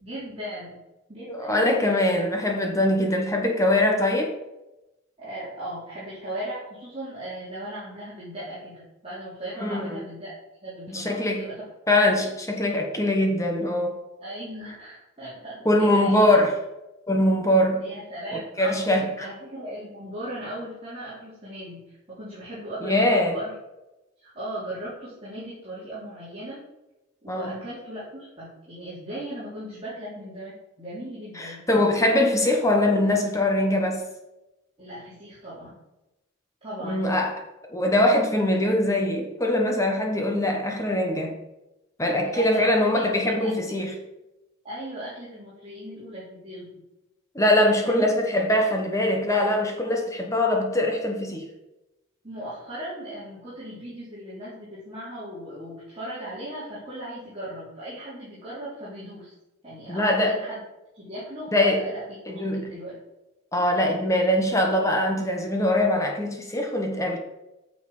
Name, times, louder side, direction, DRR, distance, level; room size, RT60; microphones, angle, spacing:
voice 1, 0.0-0.8 1.1-2.0 5.2-10.3 10.6-11.6 14.2-16.4 17.8-18.9 19.2-23.5 24.2-26.6 27.2-31.6 34.8-35.8 36.6-37.2 42.2-42.7 42.9-43.8 44.6-46.8 47.5-48.1 52.2-59.3 59.6-60.6 60.9-62.0 62.4-63.0, right 1 dB, 25° right, -11 dB, 3.3 m, -37 dB
voice 2, 1.3-4.3 9.6-10.0 10.9-11.5 11.9-14.0 15.6-16.5 17.1-17.9 18.3-19.3 22.8-23.4 27.3-27.5 31.4-34.0 36.8-37.3 37.7-41.4 42.0-44.0 47.3-51.5 59.9-60.4 61.5-61.8 62.3-62.7 63.5-67.2, left 1 dB, 15° left, 2 dB, 1.1 m, -22 dB
8.8 x 6.6 x 4.9 m, 0.97 s
head